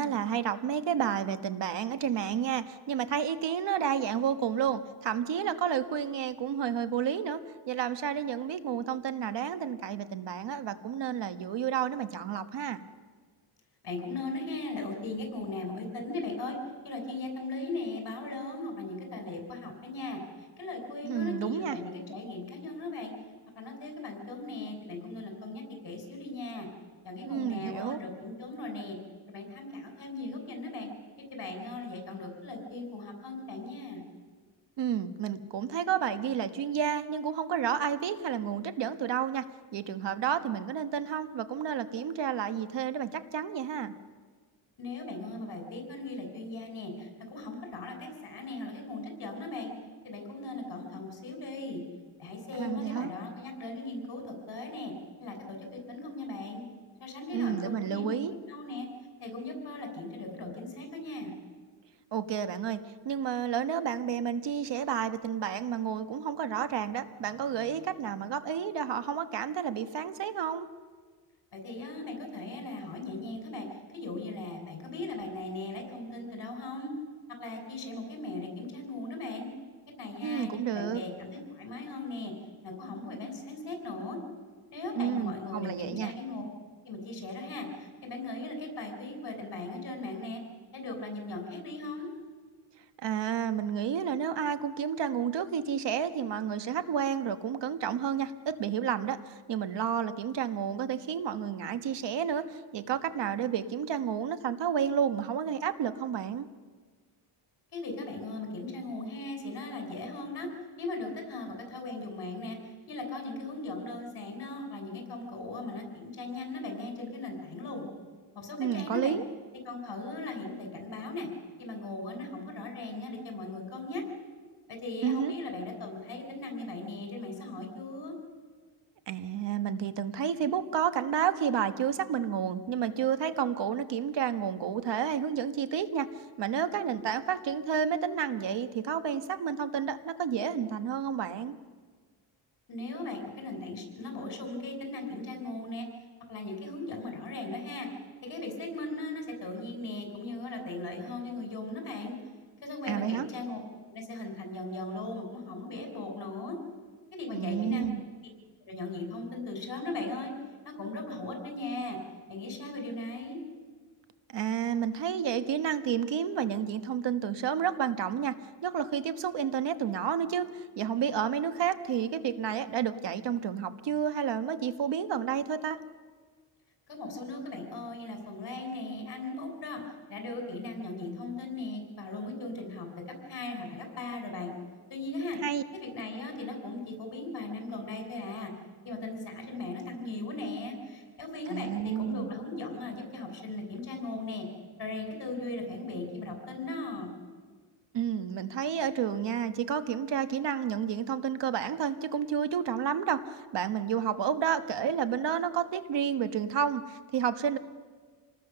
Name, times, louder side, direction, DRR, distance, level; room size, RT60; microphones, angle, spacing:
voice 1, 0.0-7.4 7.7-12.8 21.0-21.8 27.3-28.0 34.8-39.4 39.7-43.9 52.6-53.1 57.3-58.3 62.1-70.7 80.2-81.0 85.0-86.1 93.0-106.5 118.6-119.2 125.0-125.3 129.1-136.1 136.4-141.6 152.8-153.3 157.3-158.0 164.3-168.3 168.6-175.8 185.4-185.6 191.5-192.3 197.9-207.6, right 8 dB, 65° right, 10 dB, 1.3 m, -30 dB
voice 2, 13.8-16.6 16.8-20.2 20.6-23.1 23.6-26.7 27.0-29.0 29.3-30.9 31.3-34.0 44.8-49.7 50.0-51.8 52.2-54.9 55.2-56.6 57.0-58.2 58.5-58.9 59.2-61.3 71.5-76.9 77.4-79.5 80.0-82.3 82.6-84.2 84.7-86.4 86.9-90.4 90.7-92.1 107.7-110.5 110.8-112.6 112.9-117.8 118.4-119.2 119.7-121.3 121.6-124.1 124.7-128.1 142.7-145.9 146.3-147.9 148.2-152.2 152.6-153.6 153.9-156.6 157.2-157.9 158.7-160.3 160.6-162.0 162.3-163.4 176.9-179.8 180.1-184.5 184.9-185.4 185.7-188.5 188.8-194.5 194.8-197.1, left 2 dB, 60° left, 4 dB, 5.7 m, -38 dB
27.5 x 20.0 x 6.8 m, 1.5 s
cardioid pair, 135°, 45 cm